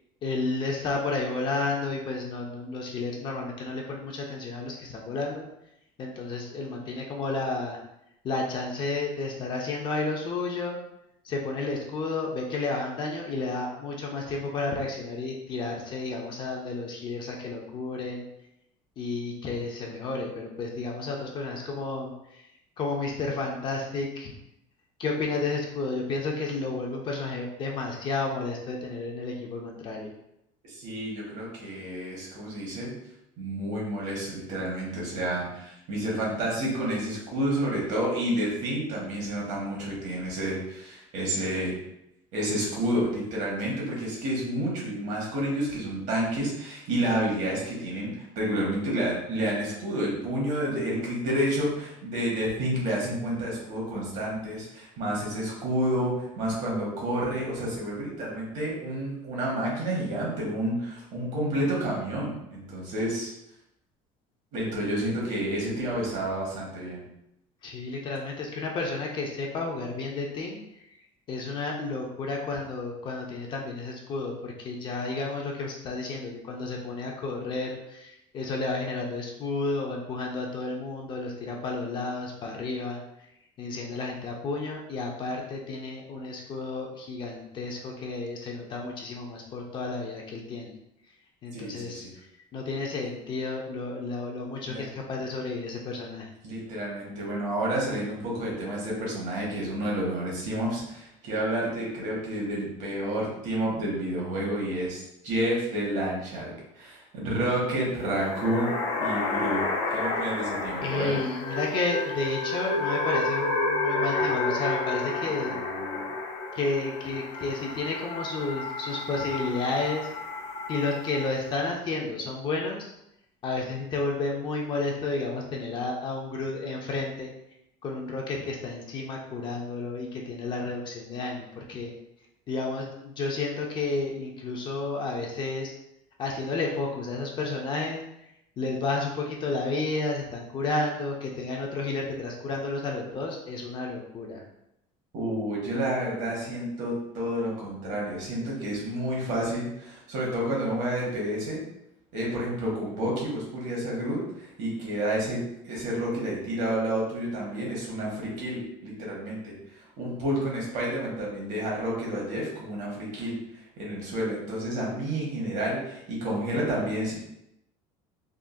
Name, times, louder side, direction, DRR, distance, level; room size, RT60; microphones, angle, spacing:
voice 1, 0.2-5.5 6.0-7.8 8.2-10.8 11.2-18.3 19.0-22.4 22.8-24.3 25.0-30.1 67.6-70.6 71.3-83.0 83.6-90.8 91.4-92.0 92.5-96.4 110.8-115.6 116.5-120.1 120.7-122.8 123.4-127.3 127.8-131.9 132.5-135.7 136.2-138.0 138.6-144.4, left 3 dB, 35° left, 0 dB, 0.5 m, -31 dB
voice 2, 30.6-32.9 33.4-41.8 42.3-63.3 64.5-67.0 91.5-92.1 94.6-94.8 96.4-109.6 109.9-111.2 115.1-116.1 145.1-151.6 152.1-167.1, right 1 dB, 60° right, -4 dB, 1.4 m, -30 dB
sound 1, 108.0-121.4, left 3 dB, 85° left, 0.8 m, -30 dB
3.6 x 2.5 x 2.6 m, 0.81 s
cardioid pair, 160°, 14 cm